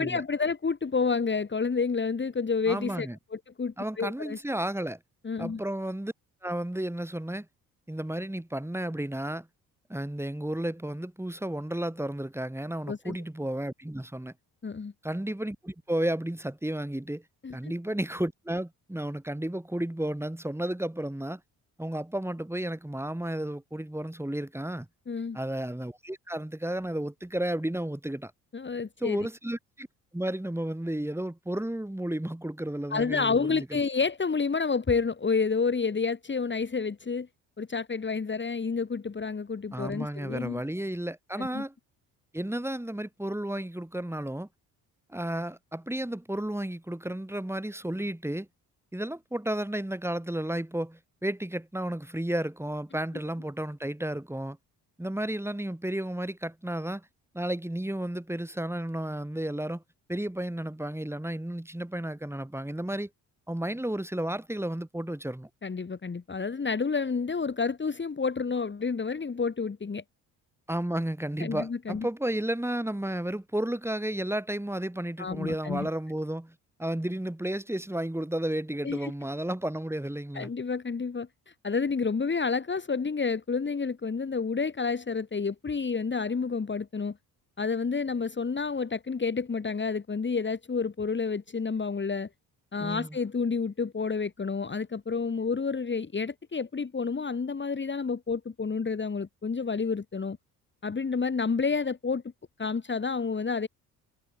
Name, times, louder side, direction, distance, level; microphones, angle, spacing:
voice 1, 0.0-4.4 5.2-5.6 12.9-13.2 14.6-14.9 17.4-17.7 25.1-25.4 28.5-29.3 32.9-37.3 37.6-40.6 41.4-41.6 65.6-70.0 71.4-72.1 75.2-75.9 78.8-79.1 80.3-81.3 81.6-87.2 87.6-92.3 92.7-100.4 100.8-102.2 102.6-103.7, left 5 dB, 30° left, 2.3 m, -29 dB
voice 2, 2.7-3.2 3.8-5.0 5.4-6.1 6.4-7.5 7.9-9.5 9.9-14.3 15.0-17.2 17.5-21.4 21.8-24.9 25.3-28.3 29.0-29.9 30.1-33.8 39.7-41.7 42.3-44.5 45.1-48.5 48.9-54.6 55.0-57.1 57.3-59.8 60.1-63.1 63.5-65.5 70.7-80.5 92.8-93.1, right 1 dB, 5° right, 4.9 m, -32 dB
supercardioid pair, 65°, 39 cm